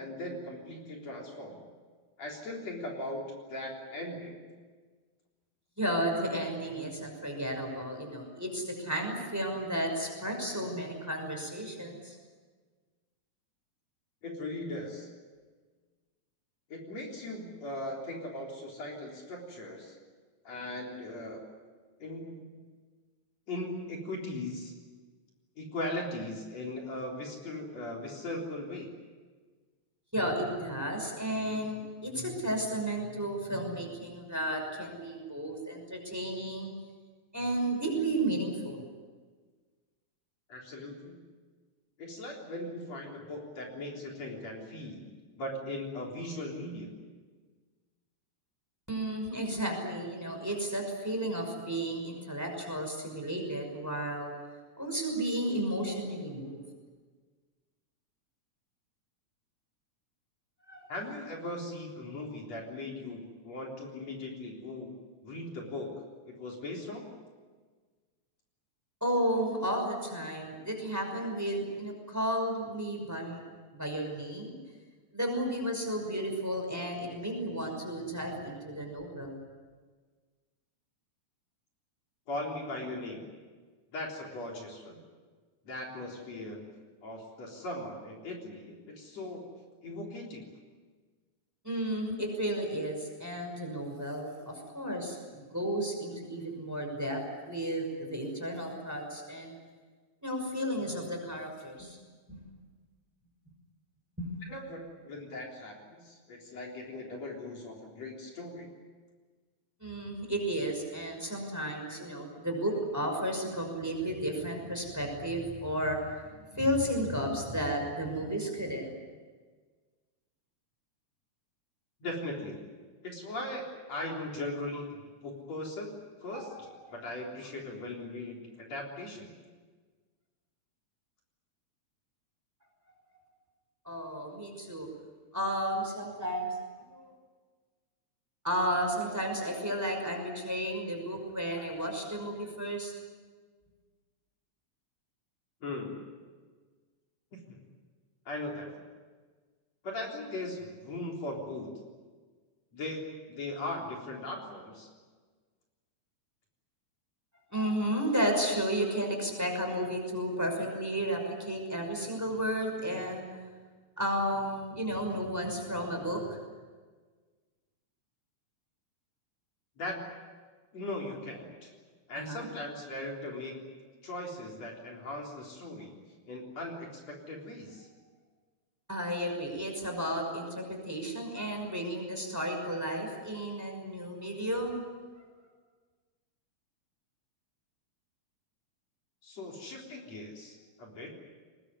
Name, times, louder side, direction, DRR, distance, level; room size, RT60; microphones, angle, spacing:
voice 1, 0.0-1.6 2.2-4.4 14.2-15.1 16.7-20.0 20.4-21.4 22.0-22.6 23.5-24.7 25.6-28.9 40.5-41.2 42.0-45.0 45.4-46.9 60.9-64.9 65.2-65.9 66.3-67.1 82.3-83.2 83.9-85.0 85.6-86.7 87.0-89.4 89.8-90.4 104.5-108.7 122.0-122.6 123.0-124.9 125.2-125.9 126.2-126.5 126.9-129.3 145.6-146.0 147.5-147.6 148.3-148.7 149.8-151.7 152.7-154.9 169.8-170.0 170.7-171.7 172.1-173.6 174.0-175.9 176.3-177.9 189.2-191.1, left 1 dB, 60° left, -1 dB, 4.9 m, -39 dB
voice 2, 5.8-12.2 30.1-36.7 37.3-38.9 48.9-54.3 54.8-56.6 60.7-60.8 69.0-73.4 73.7-74.6 75.1-79.4 91.6-97.2 97.5-99.5 100.2-102.0 102.3-102.4 104.2-104.3 109.8-116.2 116.5-118.9 126.3-126.6 133.8-134.9 135.3-136.5 136.9-137.1 138.4-142.9 157.5-163.2 164.0-166.4 172.1-172.5 178.9-184.8, right 1 dB, 5° right, 2 dB, 5.7 m, -33 dB
23.5 x 21.0 x 9.8 m, 1.4 s
omnidirectional pair, 3.4 m